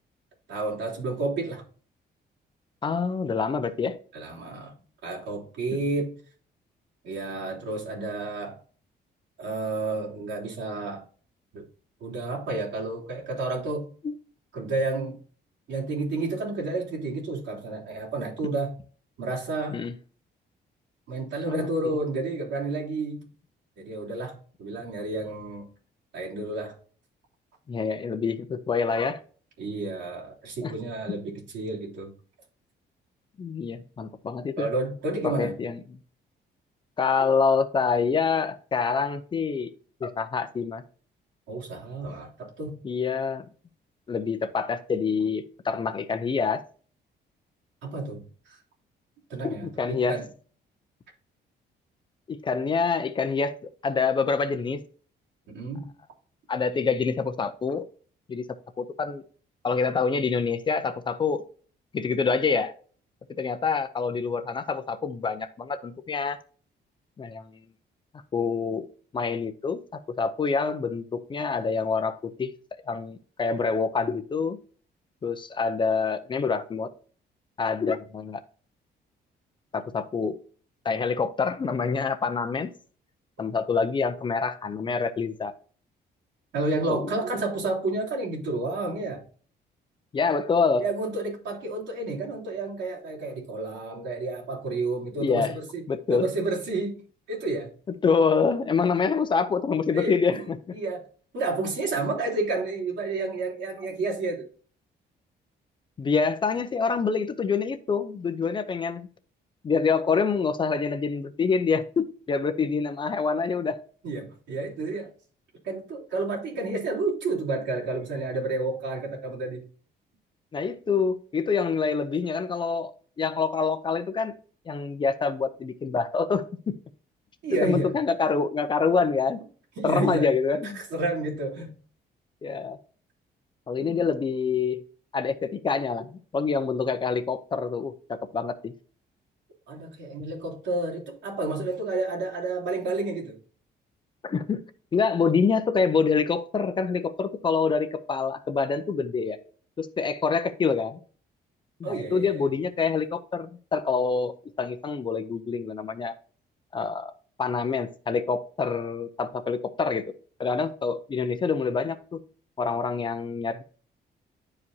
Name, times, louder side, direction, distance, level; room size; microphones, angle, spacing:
voice 1, 0.5-1.6 4.1-4.7 5.0-6.2 7.0-8.6 9.4-11.0 11.5-11.6 12.0-13.9 14.5-15.2 15.7-18.8 19.2-19.8 21.1-23.2 23.8-25.6 26.1-26.7 29.6-32.1 34.6-35.6 41.5-42.8 47.8-48.6 49.3-50.2 55.5-55.9 86.5-89.2 90.8-95.8 96.1-97.0 97.3-97.7 99.9-100.4 100.7-101.0 101.3-104.5 114.0-115.1 115.6-119.6 127.4-127.9 129.8-130.3 130.6-131.7 133.8-134.4 139.7-143.4 151.8-152.5, right 3 dB, 75° right, 3.3 m, -30 dB
voice 2, 2.8-4.0 14.0-14.1 19.7-19.9 21.5-21.7 27.7-29.2 30.6-30.7 33.4-34.7 35.2-35.8 37.0-39.7 40.0-40.8 42.8-43.4 44.1-46.6 49.4-50.2 52.3-53.5 53.8-54.8 56.5-57.8 58.3-58.4 58.8-59.2 59.6-61.4 61.9-62.7 63.4-66.4 67.2-67.5 68.3-68.9 69.1-72.5 72.9-74.6 75.2-76.9 77.6-78.4 79.7-80.4 80.8-82.7 83.4-85.5 86.9-87.0 90.1-90.9 95.2-95.5 95.9-96.3 98.0-100.6 106.0-109.1 109.6-113.8 120.5-124.4 124.7-126.4 127.6-129.4 129.8-130.8 132.4-132.8 133.7-134.8 135.1-138.7 144.2-144.6 144.9-149.4 149.8-151.0 151.8-154.3 154.6-156.1 156.7-157.1 157.4-160.0 160.4-162.2 162.6-163.6, left 5 dB, 25° left, 0.5 m, -26 dB
11.0 x 4.9 x 2.7 m
cardioid pair, 175°, 18 cm